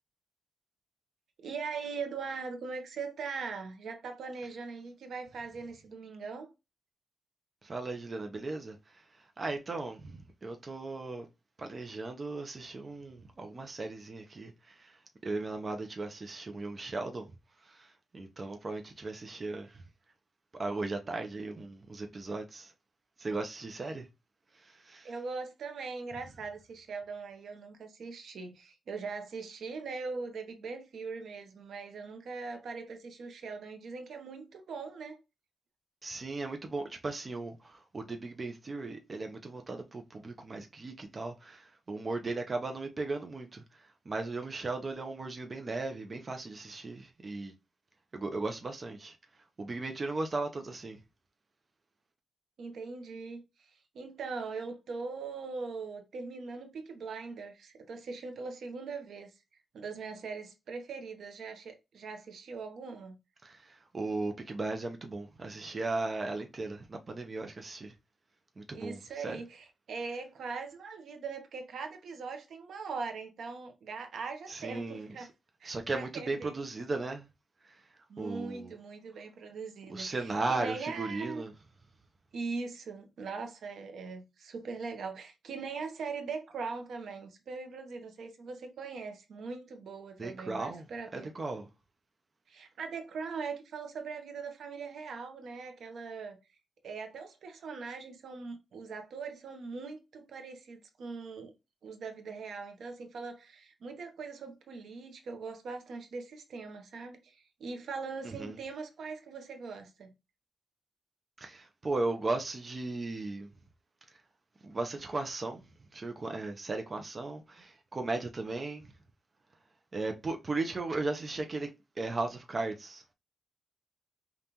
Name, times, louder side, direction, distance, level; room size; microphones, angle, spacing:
voice 1, 1.4-6.5 25.0-35.2 52.6-59.3 59.7-63.2 68.7-75.3 75.6-76.6 78.1-81.4 82.3-91.3 92.5-96.4 96.8-101.5 101.8-110.1, right 4 dB, 75° right, 0.8 m, -41 dB
voice 2, 7.6-8.8 9.4-11.3 11.6-14.9 15.2-17.3 18.1-19.8 20.5-22.7 23.2-24.0 24.9-25.1 36.0-43.6 44.1-47.5 48.1-49.1 49.6-51.0 63.4-63.6 63.9-67.9 68.6-69.0 69.2-69.4 74.5-75.1 75.6-77.2 78.2-78.7 79.9-81.5 90.2-90.8 91.1-91.7 108.4-108.5 111.4-113.5 114.6-115.6 115.9-118.8 119.9-121.7 122.0-123.0, right 3 dB, 35° right, 0.6 m, -36 dB
5.3 x 2.4 x 2.9 m
wide cardioid pair, 120°, 0 cm